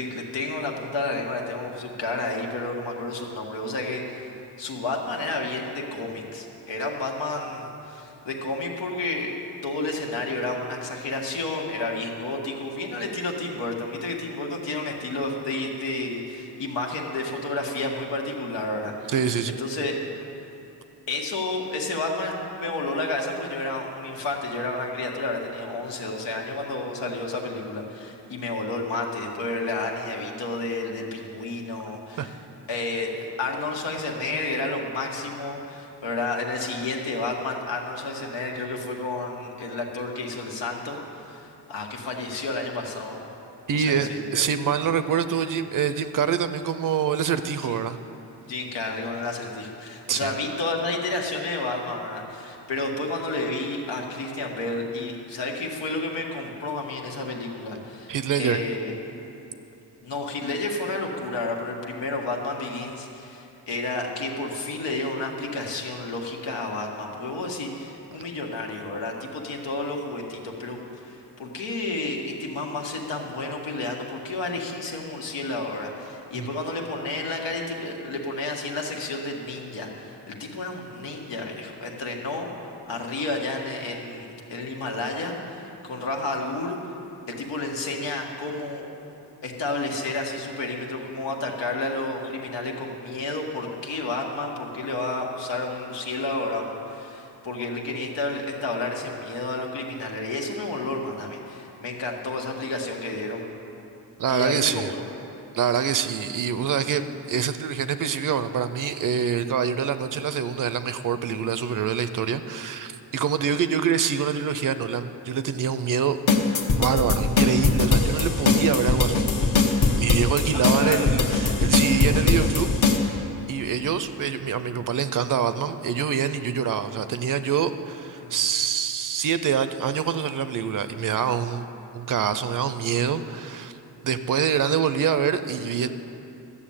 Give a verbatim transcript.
Le tengo la punta de la lengua, le tengo su cara ahí, pero no me acuerdo su nombre. O sea que su Batman era bien de cómics. Era un Batman de cómics porque todo el escenario era una exageración, era bien gótico, bien al estilo Tim Burton. Viste que Tim Burton tiene un estilo de, de imagen, de fotografía muy particular, ¿verdad? Sí, sí, sí. Entonces, eso, ese Batman me voló la cabeza porque yo era un infante, yo era una criatura, ¿verdad? Tenía once, doce años cuando salió esa película. Y me voló el mate, después de ver la niñavito del, del pingüino. eh, Arnold Schwarzenegger era lo máximo, ¿verdad? En el siguiente Batman, Arnold Schwarzenegger creo que fue con el actor que hizo El Santo, ah, que falleció el año pasado. Y o sea, eh, si mal no recuerdo, tuvo Jim, eh, Jim Carrey también como el Acertijo, ¿verdad? Jim Carrey con el Acertijo. O sea, vi todas las iteraciones de Batman, ¿verdad? Pero después cuando le vi a Christian Bale, y ¿sabes qué fue lo que me compró a mí en esa película? Heath Ledger. Eh, no, Heath Ledger fue una locura, ¿verdad? Pero el primero, Batman Begins, era que por fin le dieron una aplicación lógica a Batman. Porque vos decís, un millonario, ¿verdad? El tipo tiene todos los juguetitos, pero ¿por qué este man va a ser tan bueno peleando? ¿Por qué va a elegir ser un murciélago, verdad? Y después cuando le pones en la cara, le pones así en la sección del ninja. El tipo era un ninja, entrenó arriba allá en, en, en el Himalaya con Ra's al Ghul. El tipo le enseña cómo establecer así su perímetro, cómo atacarle a los criminales con miedo. ¿Por qué Batman? ¿Por qué le va a usar un murciélago ahora? Porque él quería establecer ese miedo a los criminales. Y eso me voló, hermano, a mí. Me encantó esa aplicación que dieron. La verdad que sí. La verdad que sí. Y vos sabés que esa trilogía en específico, bueno, para mí, eh, El Caballero de la Noche, la segunda, es la mejor película de superhéroes de la historia. Y como te digo que yo crecí con la trilogía de Nolan, yo le tenía un miedo bárbaro, increíble. O sea, yo no le podía ver algo así. Mi viejo alquilaba el, el C D en el videoclub y ellos, ellos, a mi papá le encanta Batman, ellos veían y yo lloraba. O sea, tenía yo siete años cuando salió la película y me daba un, un cagazo, me daba un miedo. Después de grande volví a ver y vi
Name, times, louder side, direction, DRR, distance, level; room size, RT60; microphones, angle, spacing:
voice 1, 0.0-9.4 9.6-19.1 19.6-20.1 21.1-32.4 32.7-43.2 43.7-44.4 47.6-47.8 48.5-58.9 60.0-86.9 87.3-88.9 89.4-103.4 104.3-104.8 120.5-121.1 123.5-123.8 128.2-128.4, left 2 dB, 85° left, 1 dB, 1.7 m, -31 dB
voice 2, 19.1-19.5 32.2-32.3 43.7-48.0 50.1-50.3 58.1-58.6 76.4-76.5 104.2-104.9 105.5-116.2 116.8-119.3 120.0-122.7 123.1-131.6 131.9-133.7 134.0-136.0, right 8 dB, 50° right, 11 dB, 0.6 m, -25 dB
sound 1, 116.3-123.0, left 4 dB, 50° left, 1.2 m, -21 dB
13.0 x 7.1 x 8.7 m, 2.9 s
wide cardioid pair, 150°, 42 cm